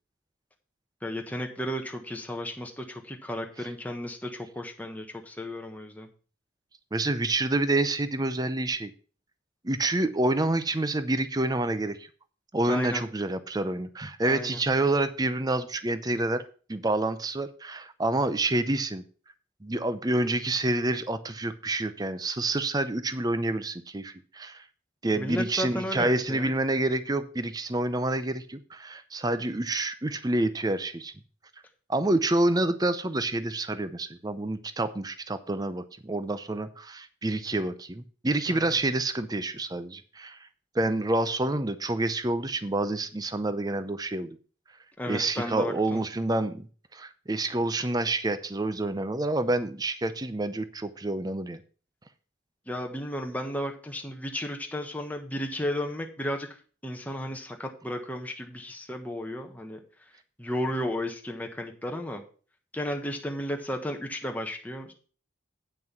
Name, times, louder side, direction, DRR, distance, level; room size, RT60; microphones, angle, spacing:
voice 1, 1.0-6.1 12.7-13.0 14.2-14.6 25.1-26.5 38.5-38.8 45.0-46.0 52.7-56.5 56.8-59.8 60.4-62.2 62.7-64.9, left 1 dB, 10° left, 3 dB, 1.3 m, -34 dB
voice 2, 6.9-8.9 9.6-12.1 12.5-16.4 16.7-19.0 19.6-24.6 25.0-31.1 31.9-40.4 40.7-44.4 45.1-51.6, right 2 dB, 20° right, 12 dB, 0.6 m, -28 dB
9.1 x 6.1 x 5.9 m, 0.39 s
head